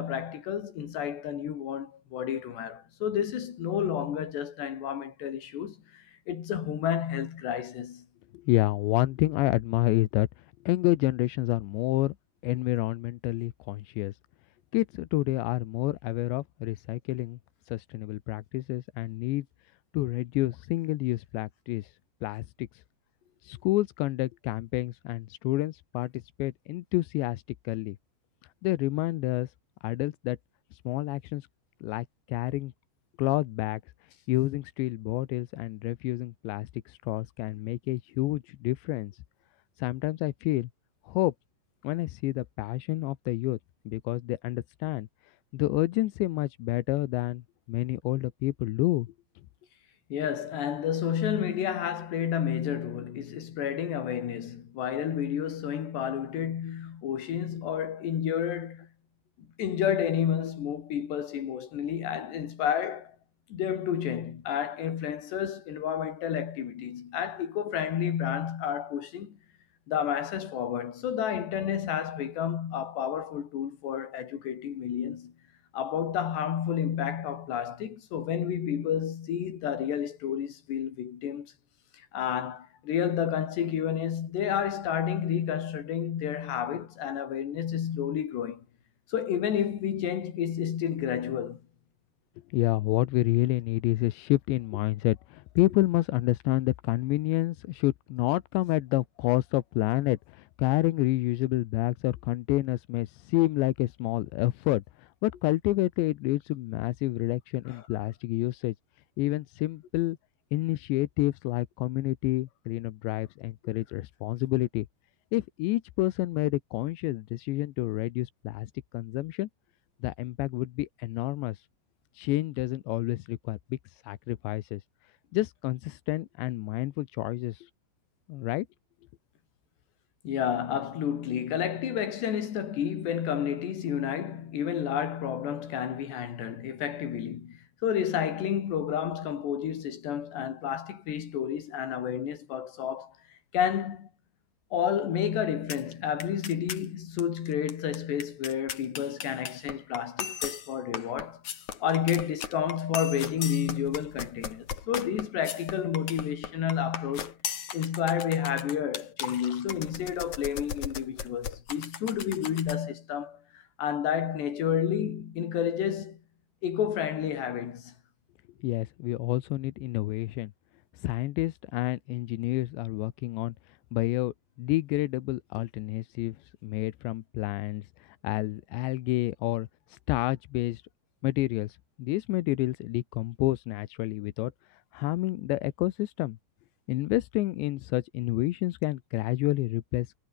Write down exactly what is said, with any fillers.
practicals inside the newborn body tomorrow. So this is no longer just the environmental issues, it's a human health crisis. Yeah, one thing I admire is that younger generations are more environmentally conscious. Kids today are more aware of recycling, sustainable practices, and need to reduce single use plastics. Schools conduct campaigns and students participate enthusiastically. They remind us adults that small actions like carrying cloth bags, using steel bottles, and refusing plastic straws can make a huge difference. Sometimes I feel hope when I see the passion of the youth because they understand the urgency much better than many older people do. Yes, and the social media has played a major role. It's spreading awareness. Viral videos showing polluted oceans or injured injured animals move people emotionally and inspire them to change. And influencers, environmental activities, and eco-friendly brands are pushing the message forward. So the internet has become a powerful tool for educating millions about the harmful impact of plastic. So when we people see the real stories, real victims, and real the consequences, they are starting reconstructing their habits, and awareness is slowly growing. So even if we change, it's still gradual. Yeah, what we really need is a shift in mindset. People must understand that convenience should not come at the cost of planet. Carrying reusable bags or containers may seem like a small effort, but cultivating it leads to massive reduction in plastic usage. Even simple initiatives like community cleanup drives encourage responsibility. If each person made a conscious decision to reduce plastic consumption, the impact would be enormous. Change doesn't always require big sacrifices, just consistent and mindful choices, right? Yeah, absolutely. Collective action is the key. When communities unite, even large problems can be handled effectively. So, recycling programs, composite systems, and plastic free stories and awareness workshops can all make a difference. Every city should create a space where people can exchange plastic waste for rewards or get discounts for bringing reusable containers. So this practical motivational approach inspire behavior changes. So instead of blaming individuals, we should we build a system and that naturally encourages eco-friendly habits. Yes, we also need innovation. Scientists and engineers are working on biodegradable alternatives made from plants, al- algae, or starch based materials. These materials decompose naturally without harming the ecosystem. Investing in such innovations can gradually replace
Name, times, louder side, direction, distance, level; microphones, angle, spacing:
voice 1, 0.0-8.1 50.1-58.9 59.6-63.2 63.5-69.4 69.9-75.3 75.7-81.5 82.1-88.6 89.1-91.6 107.7-107.8 130.2-143.1 143.5-144.1 144.7-151.4 151.8-157.4 157.7-166.2 166.6-167.9, left 9 dB, 65° left, 4.9 m, -30 dB
voice 2, 8.4-12.2 12.4-14.1 14.7-17.4 17.7-19.5 19.9-21.9 22.2-22.8 23.4-28.0 28.6-29.5 29.8-30.4 30.7-31.5 31.8-32.7 33.2-33.8 34.3-39.1 39.8-40.7 41.1-41.3 41.8-43.6 43.9-45.1 45.5-47.4 47.7-49.1 92.5-108.7 109.2-110.2 110.5-114.9 115.3-119.5 120.0-121.6 122.1-124.8 125.3-127.7 128.3-128.7 168.6-170.5 171.0-173.5 173.9-176.4 176.6-180.8 181.2-186.4 186.9-190.1, left 18 dB, 80° left, 3.0 m, -29 dB
sound 1, 145.7-145.9 146.2-146.8 147.2-147.3 147.5-162.8, left 9 dB, 50° left, 2.8 m, -37 dB
omnidirectional pair, 5.5 m